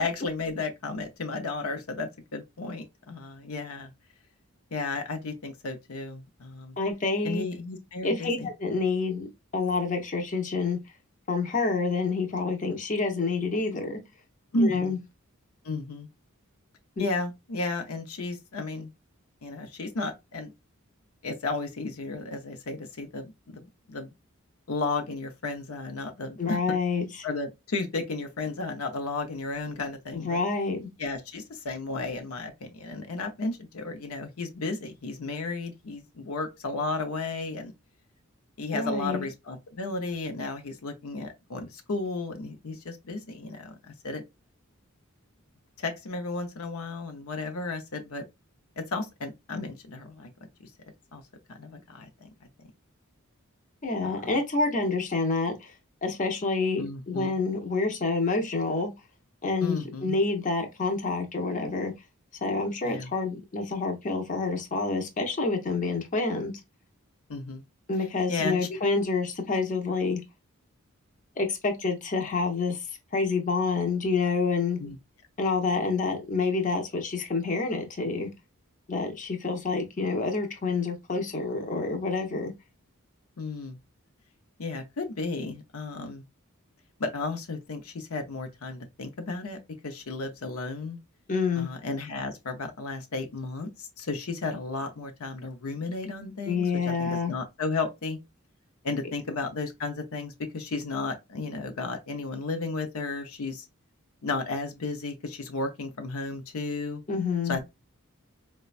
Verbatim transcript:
actually made that comment to my daughter, so that's a good point. Uh, yeah. Yeah, I I do think so too. Um, Like, and they he he's very if he busy. doesn't need a lot of extra attention from her, then he probably thinks she doesn't need it either, you know? Mhm. Mhm. Yeah, yeah, and she's I mean, you know, she's not and it's always easier, as they say, to see the the the log in your friend's eye, not the Right. or the toothpick in your friend's eye, not the log in your own kinda thing, but, Right. yeah, she's the same way in my opinion, and and I've mentioned to her, you know, he's busy, he's married, he's works a lot away, and he has a lot of Right. responsibility, and now he's looking at going to school, and he he's just busy, you know, I said it text him every once in a while and whatever, I said, but it's also and I mentioned to her, like what you said, it's also kind of a guy thing, I think. Yeah, and Um it's hard to understand that, especially Mhm. when we're so emotional and Mhm. need that contact or whatever. So I'm sure it's Yeah. hard that's a hard pill for her to swallow, especially with them being twins. Mhm. Because, Yeah, you and know, she twins are supposedly expected to have this crazy bond, you know, and Mm, yeah. and all that, and that maybe that's what she's comparing it to, that she feels like, you know, other twins are closer or whatever. Mm. Yeah, could be, um, but I also think she's had more time to think about it because she lives alone, Mm. uh, and has for about the last eight months, so she's had a lot more time to ruminate on things, which I think is Yeah. not so healthy, and to think about those kinds of things because she's not, you know, got anyone living with her, she's not as busy 'cause she's working from home too, so I Mhm.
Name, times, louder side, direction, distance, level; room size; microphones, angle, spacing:
voice 1, 0.0-3.9 4.7-6.8 7.2-8.5 14.5-15.0 15.6-16.1 17.0-18.9 19.4-20.5 21.2-24.1 24.7-26.6 27.2-30.4 31.0-37.7 38.6-44.2 45.8-48.2 48.8-50.3 51.1-51.2 51.5-52.3 52.6-52.7 54.2-54.3 56.8-57.4 59.6-60.2 62.8-63.1 67.3-67.6 68.3-68.8 74.8-75.0 83.4-83.8 84.6-86.2 87.0-89.6 89.8-91.0 91.6-98.2 98.8-103.6 104.2-107.0 107.5-107.6, left 3 dB, 90° left, 0.7 m, -33 dB
voice 2, 6.8-7.5 8.0-9.3 9.5-10.8 11.3-14.0 14.6-15.0 17.0-17.1 26.4-27.3 30.1-30.8 38.7-39.2 53.8-55.7 56.0-58.9 59.4-61.9 62.4-66.5 67.9-70.2 71.4-72.8 73.1-74.8 75.4-78.3 78.9-82.5 91.3-91.7 96.5-97.3 107.1-107.6, left 4 dB, 35° left, 0.7 m, -28 dB
4.2 x 2.2 x 2.4 m
head